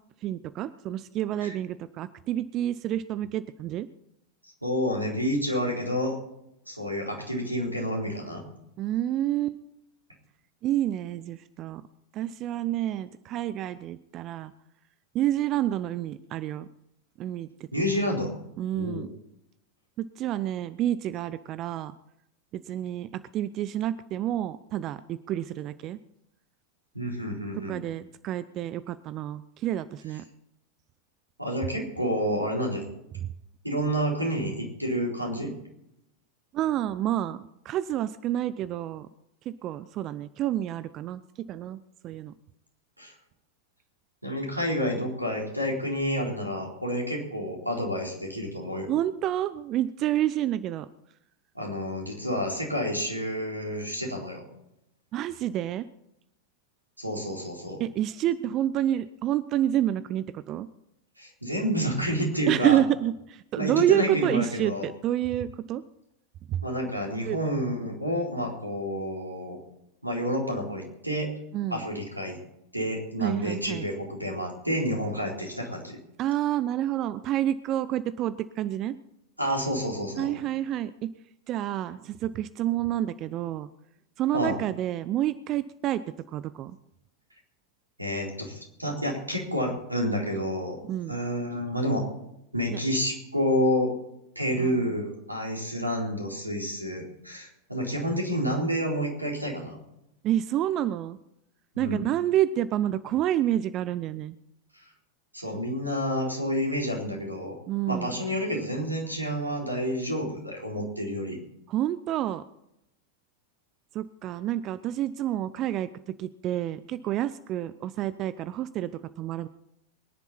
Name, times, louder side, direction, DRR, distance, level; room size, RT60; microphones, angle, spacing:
voice 1, 0.2-3.9 8.8-9.6 10.6-11.8 12.1-14.5 15.1-16.7 17.2-17.5 18.6-19.1 20.0-21.9 22.5-26.0 27.7-30.2 33.2-33.3 36.5-39.1 39.5-41.8 42.0-42.3 48.9-50.9 55.1-55.9 57.8-60.7 62.5-65.8 66.5-66.6 67.2-67.4 71.5-71.8 73.2-73.8 76.2-78.9 80.2-81.1 81.5-83.7 84.2-86.0 86.3-86.8 90.8-91.2 92.7-92.8 94.6-94.9 100.2-101.2 101.8-104.4 107.7-108.2 111.7-112.4 113.9-118.9 119.2-119.5, right 12 dB, 35° right, 15 dB, 0.5 m, -29 dB
voice 2, 4.6-6.2 6.7-8.4 17.7-18.4 18.7-19.1 26.9-27.8 31.4-32.8 33.6-35.5 43.0-43.1 44.2-48.9 51.5-54.4 57.0-57.8 61.2-62.8 63.6-64.8 66.6-69.6 70.0-71.3 71.7-72.4 72.7-76.0 79.4-80.3 84.3-84.6 88.0-90.8 91.1-92.1 92.5-93.9 94.4-99.8 101.7-102.0 104.8-104.9 105.3-107.5 107.9-111.4, equal, 85° right, 0 dB, 4.0 m, -29 dB
23.0 x 10.5 x 4.3 m, 0.83 s
figure-of-eight pair, 90°, 0 cm